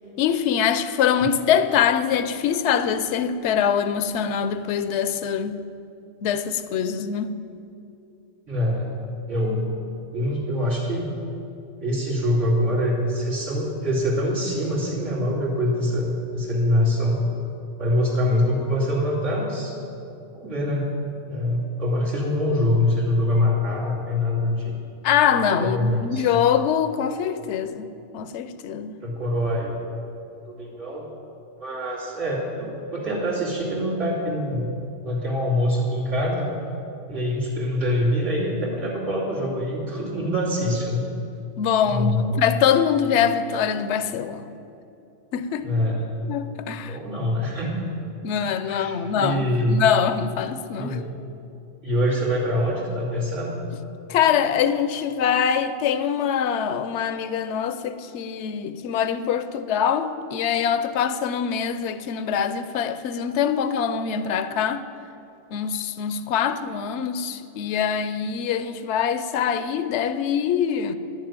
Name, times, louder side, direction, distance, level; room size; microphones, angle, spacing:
voice 1, 0.2-5.6 6.2-7.4 25.0-27.9 28.1-29.0 41.6-44.5 45.3-45.7 46.2-47.0 48.2-51.0 54.1-64.9 65.5-70.9, left 8 dB, 75° left, 0.9 m, -23 dB
voice 2, 8.5-8.9 9.3-9.8 10.1-11.1 11.8-17.2 17.8-19.7 20.3-20.9 21.3-24.8 25.6-26.3 29.0-29.8 30.4-31.1 31.6-34.7 35.0-36.5 37.1-41.1 41.8-42.4 45.6-46.1 46.8-47.8 48.7-49.8 50.7-51.1 51.8-53.6, left 1 dB, 80° right, 3.1 m, -24 dB
11.0 x 7.4 x 9.4 m
omnidirectional pair, 1.2 m